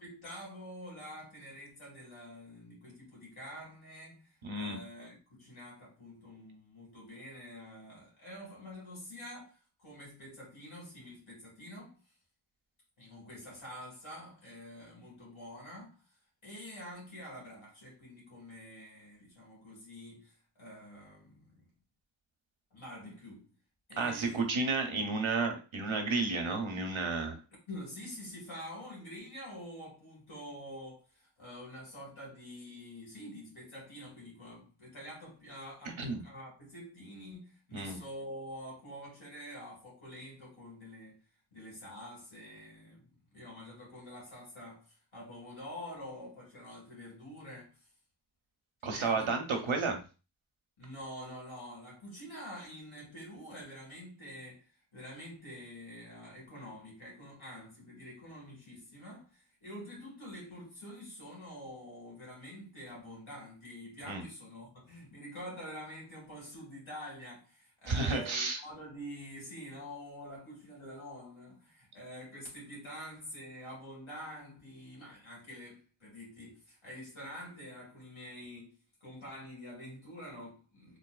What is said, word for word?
aspettavo la tenerezza della- di quel tipo di carne, Mm. eh, cucinata appunto molto bene. eh, e ho mangiato sia come spezzatino, simil spezzatino, e con questa salsa eh, molto buona, e anche alla brace, quindi come diciamo così ehm, barbecue. Ah, si E cucina in una, in una griglia, no? In una... sì, sì, si fa o in griglia o appunto eh, una sorta di, sì, di spezzatino, quindi co- tagliato a, a pic- a pezzettini, Mm. messo a cuocere a fuoco lento con delle, delle salse. Io ho mangiato con della salsa al pomodoro, poi c'erano altre verdure. E Costava tanto appunto quella? no, no, no, la cucina in Perù è veramente, veramente eh, economica, econo- anzi, per dire economicissima, e oltretutto le porzioni sono veramente abbondanti, i piatti Mm. sono, mi ricorda veramente un po' il sud Italia, eh, il modo di, sì, no, la cucina della nonna, eh, queste pietanze abbondanti, ma anche le, per dirti, al ristorante alcuni miei compagni di avventura no,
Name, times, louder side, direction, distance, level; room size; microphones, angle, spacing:
voice 1, 0.0-12.1 13.0-16.0 16.4-21.7 22.7-23.5 23.9-25.1 27.7-41.2 41.5-47.9 48.9-49.8 50.8-81.0, equal, 85° left, 1.7 m, -47 dB
voice 2, 4.4-4.8 24.0-27.4 35.8-36.2 37.7-38.0 48.8-50.0 64.1-64.2 67.9-68.6, right 3 dB, 85° right, 0.7 m, -32 dB
4.0 x 2.6 x 2.3 m
wide cardioid pair, 40°, 46 cm